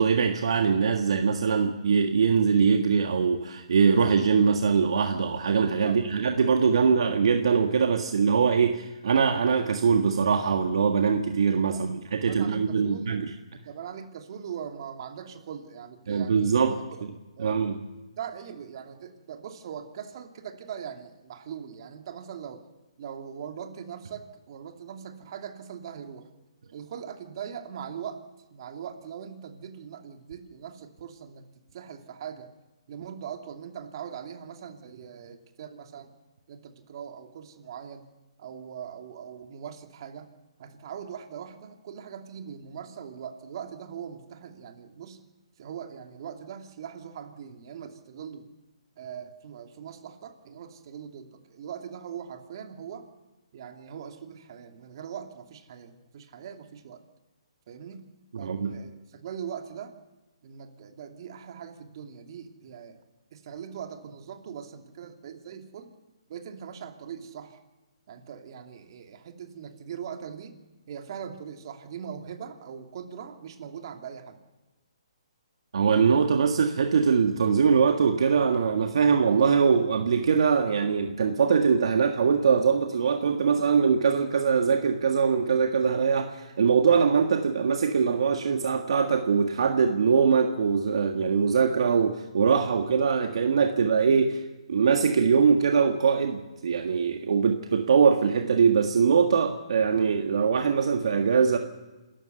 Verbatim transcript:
ويبعد شويه عن الناس، زي مثلا ي- ينزل يجري او يروح الجيم مثلا لوحده او حاجه من الحاجات دي. الحاجات دي برضو جامده جدا وكده، بس اللي هو ايه، انا انا كسول بصراحه، واللي هو بنام كتير مثلا حته ان كمان أنا عليك انزل كسول، الفجر. كمان عليك كسول وما ما عندكش خلق يعني يعني بالظبط. اه. ده عيب يعني. ده ده بص، هو الكسل كده كده يعني محلول. يعني انت مثلا لو لو ورطت نفسك ورطت نفسك في حاجه، الكسل ده هيروح. الخلق يتضيق مع الوقت. مع الوقت لو انت اديته لن- اديت لنفسك فرصه انك تتسحل في حاجه لمده اطول من انت متعود عليها، مثلا زي كتاب مثلا اللي انت بتقراه، او كورس معين، او او او ممارسه حاجه، هتتعود واحده واحده. كل حاجه بتيجي بالممارسه والوقت. الوقت ده هو مفتاح يعني. بص، هو يعني الوقت ده سلاح ذو حدين، يا اما تستغله آه، في في مصلحتك، يا اما تستغله ضدك. الوقت ده هو حرفيا هو يعني هو اسلوب الحياه. من غير وقت مفيش حياه، مفيش حياه مفيش وقت. فاهمني؟ فاستغلال الوقت ده، انك ده دي احلى حاجه في الدنيا دي يعني. استغلت وقتك ونظمته، بس انت كده بقيت زي الفل. بقيت انت ماشي على الطريق الصح. يعني انت يعني حته انك تدير وقتك دي، هي فعلا طريق صح. دي موهبه او قدره مش موجوده عند اي حد. هو النقطة بس في حتة التنظيم الوقت وكده، أنا أنا فاهم والله. وقبل كده يعني كان فترة امتحانات حاولت أظبط الوقت، قلت مثلا من كذا لكذا أذاكر كذا، ومن كذا لكذا هريح. الموضوع لما أنت تبقى ماسك ال اربعة وعشرين ساعة بتاعتك، وبتحدد نومك وز... يعني مذاكرة و... وراحة وكده، كأنك تبقى إيه، ماسك اليوم كده وقائد يعني، وبتطور في الحتة دي. بس النقطة يعني لو واحد مثلا في أجازة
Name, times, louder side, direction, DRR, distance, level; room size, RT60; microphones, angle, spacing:
voice 1, 0.0-13.3 16.1-16.8 17.4-17.8 58.3-58.8 75.7-94.4 94.7-101.6, right 6 dB, 65° right, 4 dB, 1.7 m, -22 dB
voice 2, 5.8-6.2 11.7-13.2 13.5-16.6 16.9-17.0 17.4-17.6 18.2-22.6 23.0-26.3 26.7-28.2 28.5-32.5 32.9-36.1 36.5-38.0 38.4-40.3 40.6-45.2 45.6-48.5 49.0-53.0 53.5-57.0 57.7-58.0 58.4-59.9 60.4-63.0 63.3-65.9 66.3-67.6 68.1-70.5 70.9-74.4, right 8 dB, 50° right, 4 dB, 2.8 m, -41 dB
27.5 x 14.0 x 6.9 m, 1.1 s
hypercardioid pair, 145°, 3 cm